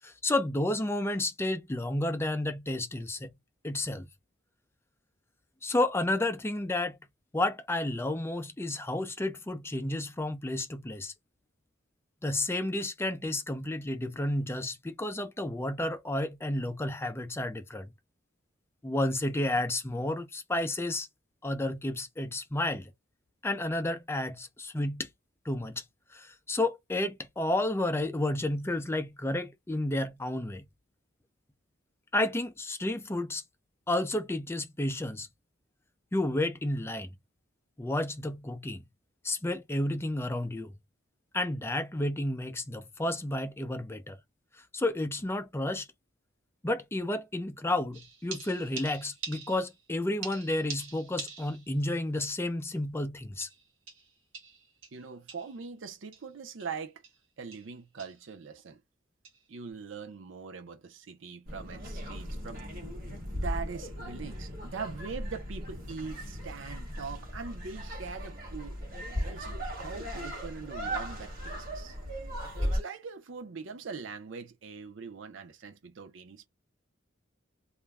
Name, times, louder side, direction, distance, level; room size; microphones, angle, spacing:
voice 1, 0.0-3.3 3.6-4.1 5.6-7.0 7.3-11.1 12.2-17.9 18.8-21.1 21.4-22.9 23.4-25.1 25.4-25.8 26.1-30.6 32.1-33.4 33.9-35.3 36.1-37.1 37.8-38.8 39.2-40.7 41.3-44.2 44.7-45.9 46.6-53.5, left 1 dB, 10° left, 0.4 m, -31 dB
sound 1, 47.9-49.9 50.2-51.8 52.1-52.2 53.4-55.6 56.1-56.3 56.6-56.7 57.0-57.3 57.5-57.7 58.0-58.3 59.2-59.4, right 5 dB, 90° right, 1.0 m, -44 dB
voice 2, 54.9-57.0 57.4-58.8 59.5-62.6 63.3-68.8 69.2-72.0 72.6-76.5, right 5 dB, 70° right, 0.6 m, -42 dB
sound 2, 61.5-72.8, equal, 45° right, 1.2 m, -37 dB
2.5 x 2.1 x 3.3 m
head